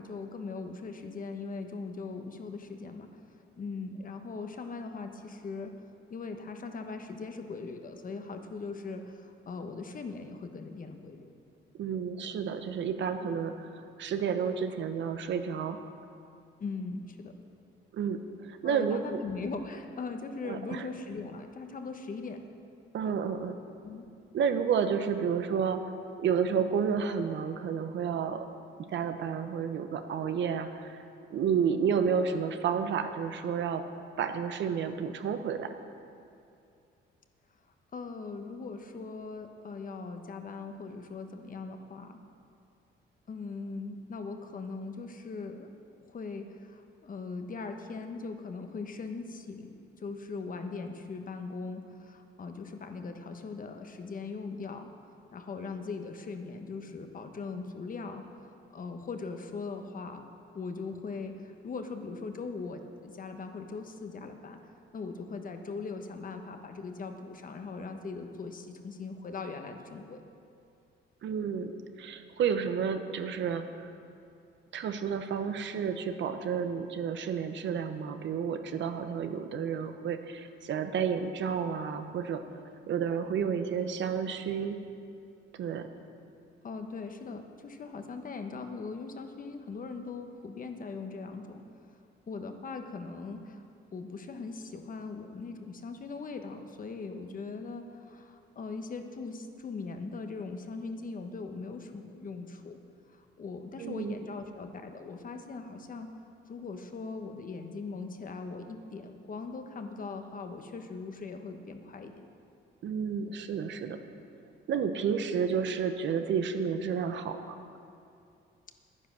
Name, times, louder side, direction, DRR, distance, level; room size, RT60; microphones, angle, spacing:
voice 1, 0.0-3.1 3.6-5.7 6.1-11.3 16.6-17.3 18.6-22.5 23.0-23.2 23.8-24.1 37.9-42.2 43.3-45.7 46.0-54.9 55.3-60.2 60.5-64.6 64.9-70.2 86.6-91.6 92.3-93.6 93.9-102.8 103.1-106.1 106.5-112.3, left 4 dB, 45° left, 6 dB, 1.1 m, -40 dB
voice 2, 11.8-15.8 17.9-19.2 20.4-20.8 22.9-23.5 24.3-25.8 26.2-28.4 28.9-31.0 31.3-33.8 34.2-35.7 71.2-71.7 72.0-73.9 74.7-82.4 82.9-84.8 85.6-85.9 103.8-104.1 112.8-114.0 114.7-117.6, right 7 dB, 65° right, 8 dB, 0.9 m, -31 dB
10.5 x 9.9 x 6.3 m, 2.5 s
cardioid pair, 90°, 20 cm